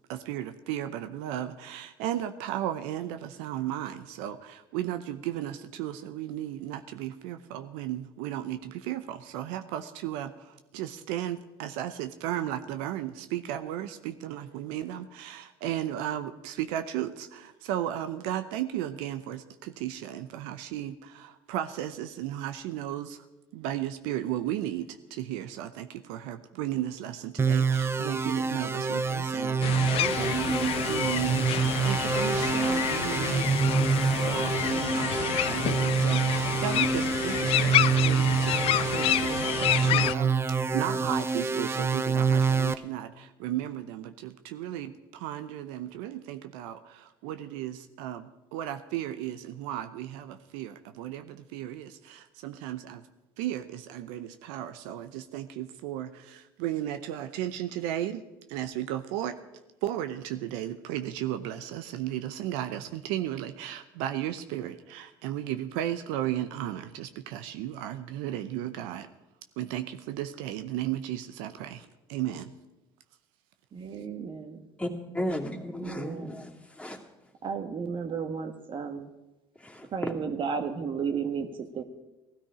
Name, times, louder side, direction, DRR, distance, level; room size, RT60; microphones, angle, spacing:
voice 1, 0.1-23.2 23.5-53.0 53.4-58.2 58.5-59.4 59.8-69.1 69.6-72.5, right 12 dB, 80° right, 10 dB, 0.8 m, -35 dB
sound 1, 27.4-42.7, right 5 dB, 20° right, 0.8 m, -27 dB
sound 2, 29.6-40.1, left 14 dB, 60° left, 0.4 m, -29 dB
voice 2, 73.7-74.6 75.8-76.4 77.4-79.1 79.9-81.8, right 6 dB, 50° right, 6 dB, 1.6 m, -33 dB
voice 3, 75.1-77.0 79.6-80.1, left 1 dB, 10° left, 1 dB, 2.6 m, -34 dB
16.5 x 13.0 x 5.0 m, 1.0 s
hypercardioid pair, 70°, 11 cm